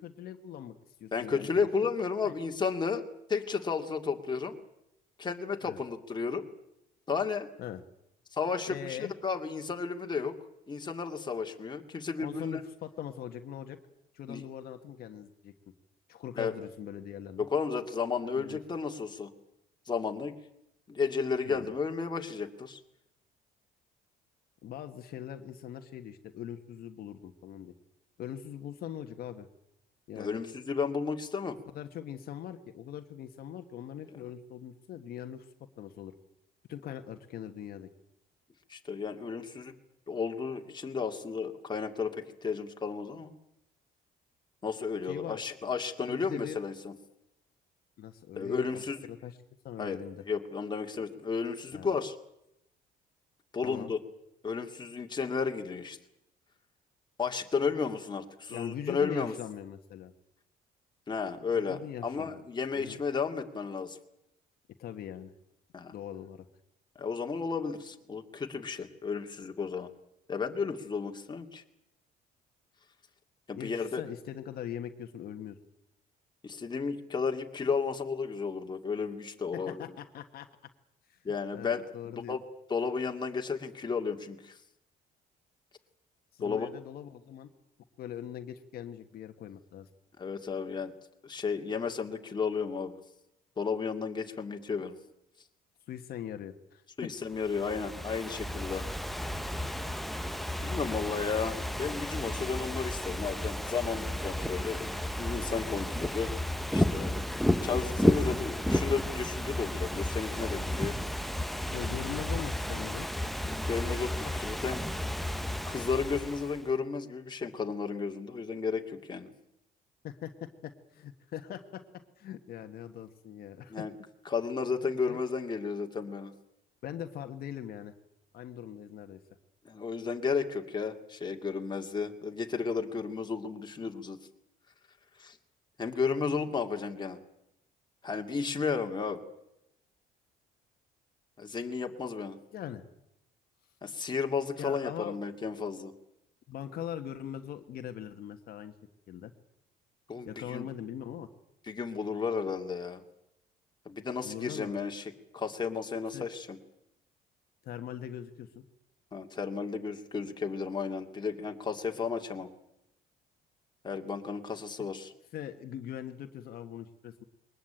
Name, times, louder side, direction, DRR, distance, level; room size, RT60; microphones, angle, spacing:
voice 1, 0.0-1.7 2.2-2.3 5.6-5.8 7.6-7.8 8.7-9.1 12.2-13.8 14.1-15.5 16.1-17.5 18.2-18.6 21.5-21.7 24.6-27.7 28.2-29.5 30.1-30.4 31.7-35.5 35.8-36.1 36.7-37.9 45.1-45.4 46.1-46.6 48.0-48.8 49.1-49.4 49.6-50.2 51.7-51.9 53.6-53.9 58.5-60.1 61.5-62.4 62.7-63.0 64.8-65.3 65.9-66.4 73.5-75.6 79.5-80.5 81.1-81.2 81.5-82.3 86.3-87.5 88.0-89.9 95.9-97.1 99.4-99.5 99.8-99.9 111.6-113.1 120.0-123.9 125.1-125.2 126.8-127.9 128.3-129.2 142.5-142.8 144.6-145.3 146.5-148.7 149.1-149.3 150.3-151.3 154.2-154.7 156.1-156.2 157.6-158.6 165.3-167.2, left 10 dB, 65° left, 6 dB, 1.5 m, -41 dB
voice 2, 1.1-4.6 5.2-6.5 7.1-7.5 8.3-10.4 10.7-12.6 14.3-14.4 16.4-16.6 17.4-19.3 19.9-20.4 20.9-22.8 30.2-31.6 34.1-34.3 38.7-39.7 40.1-43.3 44.6-46.9 48.4-49.1 49.8-52.2 53.5-54.0 54.4-56.0 57.2-59.3 61.1-64.0 65.7-65.9 67.0-69.9 70.3-71.6 73.5-74.0 76.4-79.8 81.2-81.9 82.3-82.4 82.7-84.6 86.4-86.7 90.2-90.9 91.2-93.0 93.6-95.0 97.0-98.8 100.4-104.9 105.2-106.3 106.7-107.1 107.6-111.0 113.4-114.9 115.6-119.3 123.7-123.9 124.3-126.3 129.6-134.2 135.2-135.4 135.8-137.2 138.0-139.2 141.4-142.4 143.8-145.9 150.1-150.7 151.7-153.0 153.9-156.6 159.1-162.5 163.8-165.1, left 5 dB, 25° left, 4 dB, 2.5 m, -33 dB
Ocean / Fireworks, 97.4-116.7, left 1 dB, ahead, 1.0 m, -32 dB
22.0 x 19.5 x 9.0 m, 0.82 s
cardioid pair, 110°, 17 cm